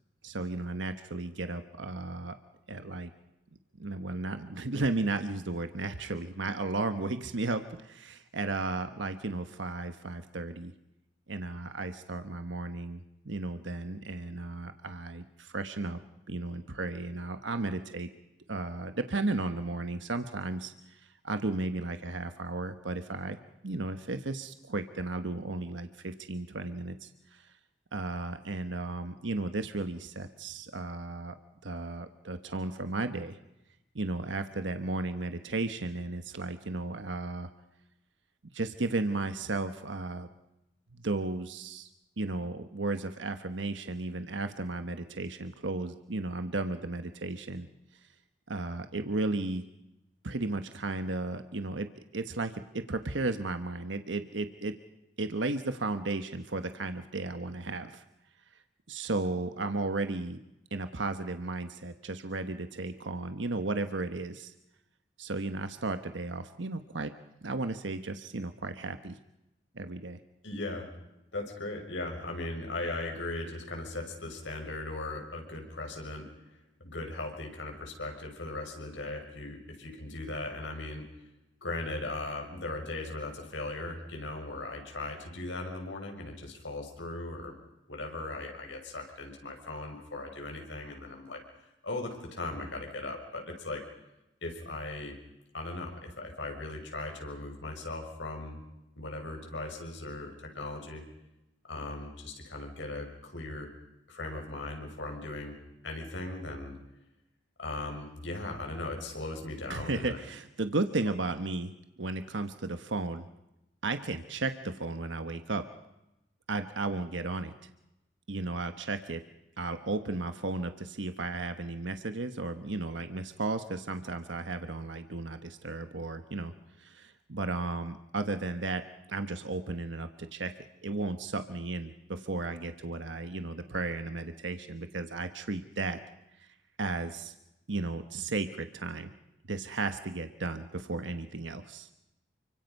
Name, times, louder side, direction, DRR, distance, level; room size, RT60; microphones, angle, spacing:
voice 1, 0.2-2.4 2.7-3.1 3.8-10.7 11.3-16.0 16.3-18.1 18.5-23.4 23.6-27.5 27.9-31.4 31.6-33.4 33.9-37.5 38.5-40.3 40.9-41.9 42.2-47.7 48.5-49.6 50.2-54.7 55.2-58.0 58.9-60.4 60.7-64.5 65.2-67.1 67.4-69.2 69.7-70.2 109.7-111.7 112.0-113.3 113.8-115.6 116.5-117.5 118.3-119.2 119.6-128.8 129.1-130.5 130.8-136.0 136.4-136.5 136.8-137.3 137.7-139.1 139.5-141.9, right 2 dB, 90° right, 9 dB, 1.2 m, -34 dB
voice 2, 70.4-70.9 71.3-76.2 76.8-81.0 81.6-87.5 87.9-91.4 91.8-93.8 94.4-95.1 95.5-98.6 99.0-101.0 101.7-103.7 104.1-105.6 105.8-106.8 107.6-110.2, left 2 dB, 90° left, 2 dB, 6.4 m, -38 dB
29.5 x 24.5 x 5.4 m, 0.92 s
head